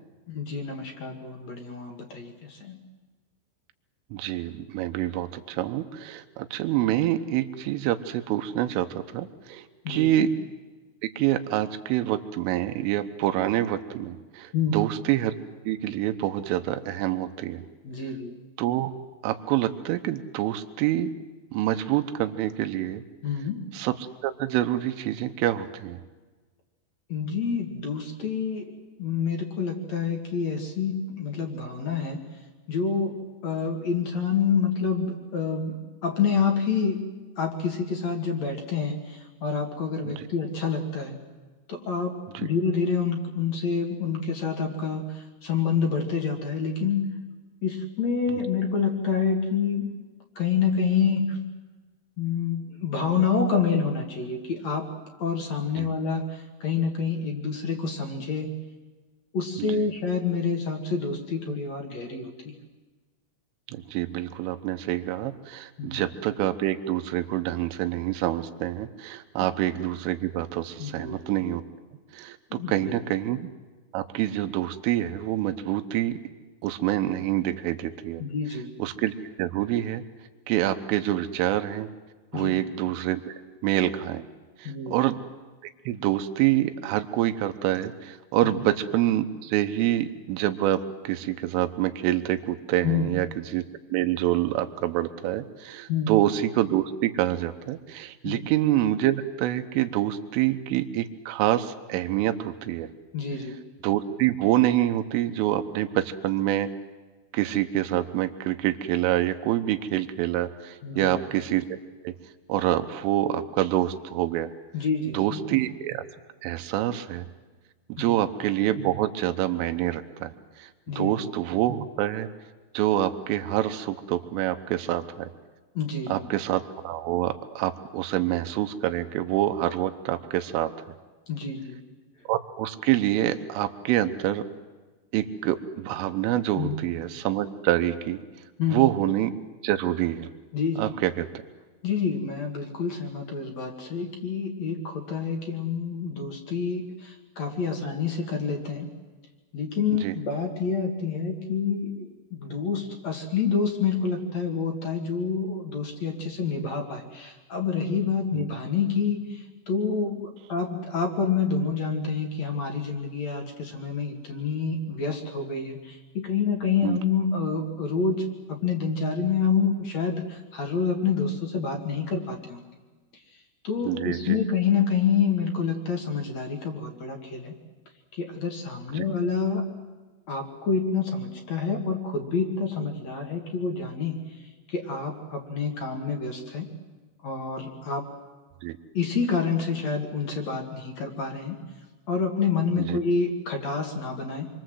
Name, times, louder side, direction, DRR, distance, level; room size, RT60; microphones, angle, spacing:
voice 1, 0.3-2.8 9.8-10.3 14.5-14.8 17.8-18.4 23.2-23.6 27.1-28.7 29.0-32.2 32.7-33.1 33.4-37.0 37.4-41.2 41.7-47.0 47.6-49.9 50.4-51.4 52.2-54.9 55.2-58.5 59.3-62.5 65.8-66.0 70.8-71.2 72.5-72.9 78.2-78.7 82.3-82.6 84.6-85.0 88.4-88.6 92.8-93.1 95.9-96.2 98.2-98.5 103.1-103.6 110.8-111.2 114.7-115.4 118.0-118.2 120.9-121.3 125.7-126.3 131.3-131.8 136.6-136.9 138.6-138.8 140.5-140.9 141.8-148.9 149.5-172.7 173.6-177.6 178.2-179.7 180.3-186.7 187.2-188.1 188.9-191.6 192.1-194.5, left 5 dB, 45° left, 3 dB, 2.5 m, -28 dB
voice 2, 4.1-10.3 11.0-15.3 15.7-17.6 18.6-18.9 19.2-21.1 21.5-23.0 23.7-24.0 24.2-26.0 40.1-40.2 42.4-42.5 55.8-55.9 59.6-59.8 63.7-71.6 72.1-73.5 73.9-76.2 76.6-78.2 78.8-79.1 79.4-80.0 80.5-81.9 82.3-83.3 83.6-84.2 84.6-85.2 85.6-93.6 93.9-102.9 103.8-106.7 107.3-111.7 112.0-112.2 112.5-114.5 115.1-116.0 116.4-117.3 117.9-120.7 121.0-122.3 122.8-125.3 126.1-130.7 132.3-134.5 135.1-138.2 138.7-139.4 139.6-140.3 140.8-141.3 150.0-150.2 158.4-158.5 166.8-167.0 173.9-174.4 178.9-179.0 188.6-188.8 192.8-193.0, right 13 dB, 90° right, 8 dB, 3.5 m, -26 dB
27.5 x 23.0 x 7.8 m, 1.3 s
omnidirectional pair, 5.6 m